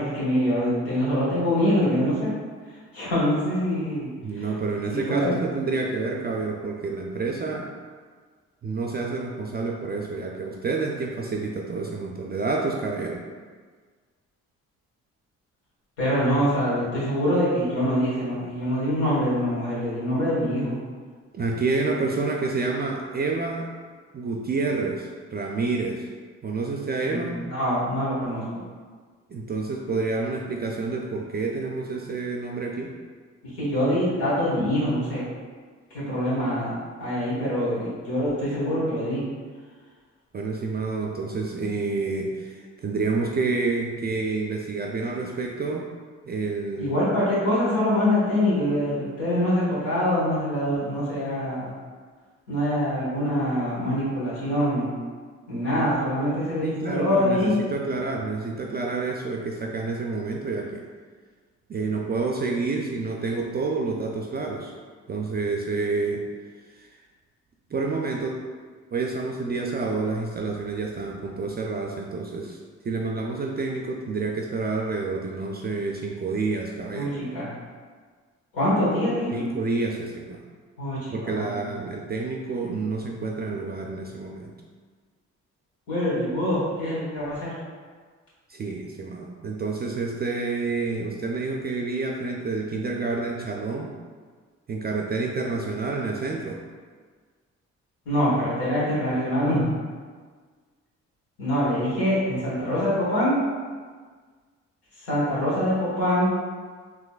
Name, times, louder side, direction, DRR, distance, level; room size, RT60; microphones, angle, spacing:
voice 1, 0.0-2.3 2.9-4.5 4.9-5.4 16.0-20.8 27.1-28.6 33.4-35.2 35.9-36.7 37.0-39.2 46.8-51.7 52.5-54.9 55.5-57.6 76.9-77.5 78.5-79.5 80.8-81.6 85.9-87.5 98.0-99.7 101.4-103.3 105.0-106.3, equal, 85° left, -8 dB, 1.5 m, -24 dB
voice 2, 4.2-7.8 8.6-13.2 21.3-23.7 24.1-26.1 26.4-27.4 29.3-33.0 40.3-45.9 46.3-47.0 56.6-60.9 61.7-64.7 65.1-66.3 66.7-67.0 67.7-68.4 68.9-72.6 72.8-77.1 79.3-80.4 81.1-84.5 88.5-93.9 94.7-96.6, right 3 dB, 30° right, 0 dB, 0.3 m, -28 dB
3.7 x 3.0 x 2.3 m, 1.5 s
supercardioid pair, 60°, 33 cm